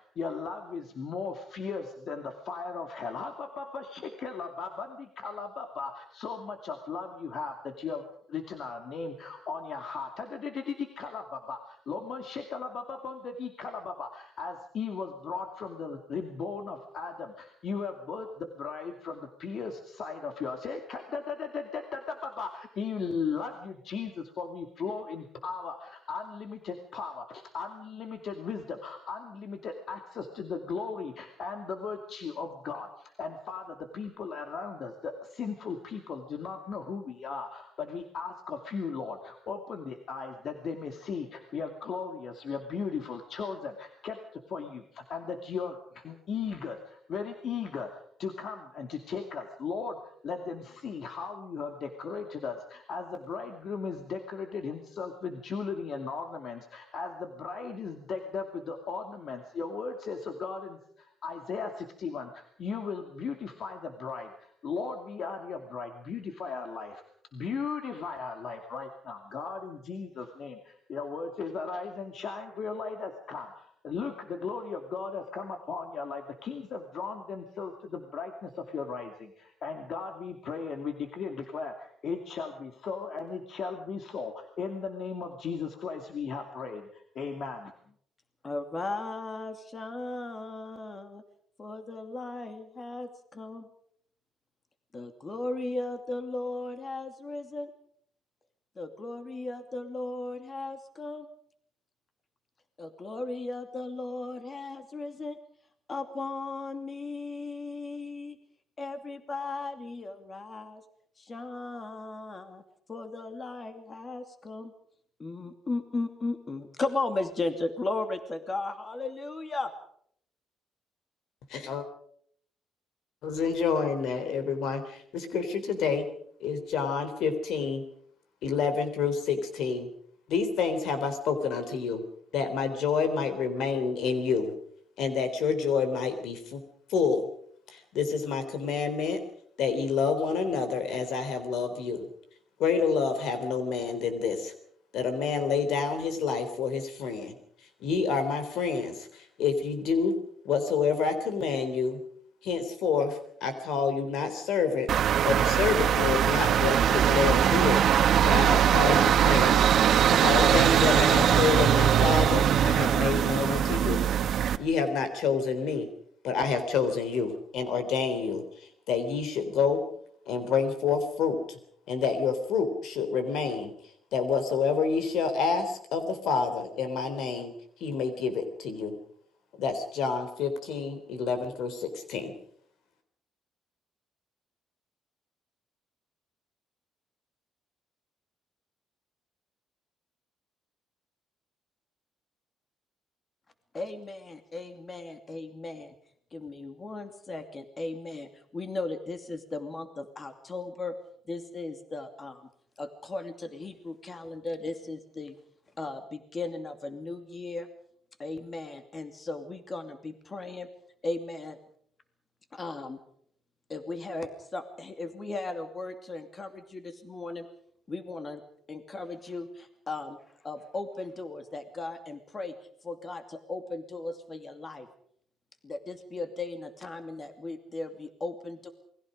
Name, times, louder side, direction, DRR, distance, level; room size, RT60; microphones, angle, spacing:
voice 1, 0.0-44.2 44.5-50.0 50.2-67.0 67.3-87.7, left 5 dB, 55° left, 5 dB, 2.5 m, -37 dB
voice 2, 88.4-91.2 91.6-93.7 94.9-97.7 98.8-101.3 102.8-105.4 105.9-108.4 108.8-110.8 111.2-112.6 112.9-114.7 115.2-119.7 193.7-195.9 196.3-200.9 201.3-202.5 202.8-205.3 205.8-207.7 208.2-210.7 211.0-211.6 212.5-213.0 213.7-217.5 217.9-218.4 218.7-222.5 222.8-224.9 225.6-228.7, left 3 dB, 30° left, 7 dB, 2.6 m, -36 dB
voice 3, 121.5-121.8 123.2-126.1 126.4-127.8 128.4-129.9 130.3-132.0 132.3-134.5 135.0-136.6 136.9-137.3 137.7-139.2 139.6-142.1 142.6-144.5 144.9-147.3 147.8-150.1 150.4-152.0 152.4-154.9 155.3-157.8 158.2-159.8 160.1-164.0 164.6-165.9 166.2-168.4 168.9-169.8 170.3-171.6 171.9-173.7 174.1-177.5 177.8-178.9 179.6-182.3, left 5 dB, 80° left, 10 dB, 3.8 m, -28 dB
sound 1, 154.9-164.6, right 9 dB, 60° right, 1.5 m, -22 dB
28.0 x 21.5 x 5.2 m, 0.64 s
cardioid pair, 130°, 0 cm